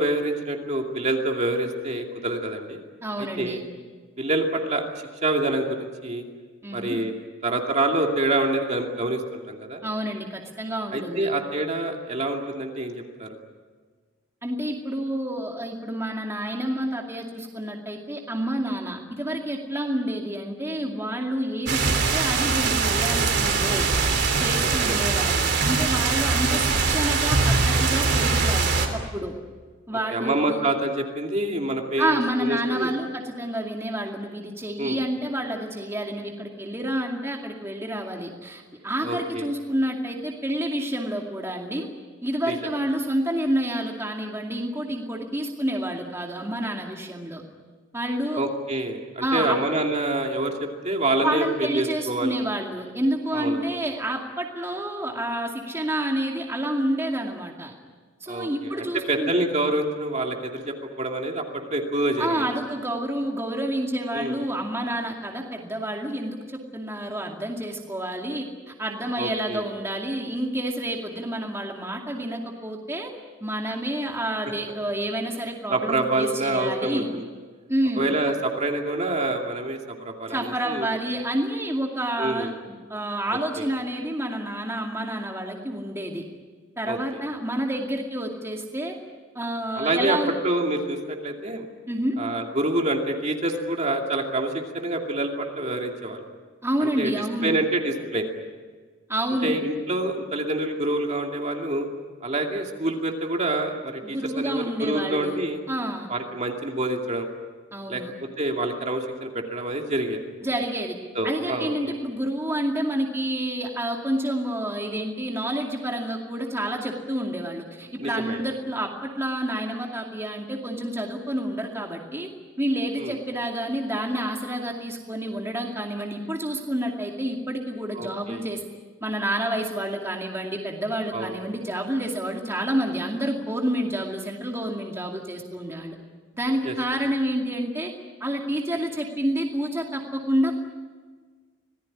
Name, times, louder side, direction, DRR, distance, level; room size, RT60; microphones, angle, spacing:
voice 1, 0.0-2.8 3.2-3.6 4.2-4.8 5.2-6.2 6.7-7.1 7.4-9.2 9.5-9.8 10.9-13.4 24.6-25.0 29.9-32.9 34.8-35.0 39.0-39.5 42.5-42.6 48.3-50.5 50.8-52.3 53.3-53.7 58.3-62.5 64.1-64.4 69.2-69.6 75.7-77.2 78.0-80.9 82.2-82.5 86.8-87.0 89.7-90.2 90.4-91.7 92.2-96.2 96.8-97.1 97.4-98.3 99.4-101.9 102.2-105.6 106.1-107.3 107.9-110.2 111.1-111.7 118.0-118.4 123.0-123.1 127.9-128.5 131.1-131.4 136.6-136.7, right 2 dB, 35° right, 2 dB, 2.5 m, -27 dB
voice 2, 3.0-3.6 6.6-7.0 9.8-11.3 14.4-23.9 24.4-29.3 29.9-30.6 32.0-41.9 42.2-47.4 47.9-48.4 49.2-49.6 51.2-57.7 58.2-59.3 62.2-73.1 73.4-77.1 77.7-78.1 80.3-86.2 86.8-89.0 89.3-90.3 91.9-92.2 96.6-97.6 99.1-99.6 104.0-105.4 105.7-106.1 107.7-108.1 110.4-111.0 111.2-122.3 122.6-128.6 129.0-136.0 136.3-137.9 138.2-140.5, right 1 dB, 15° right, 0 dB, 2.3 m, -29 dB
sound 1, 21.7-28.9, right 4 dB, 55° right, 3.5 m, -22 dB
26.0 x 19.0 x 10.0 m, 1.5 s
head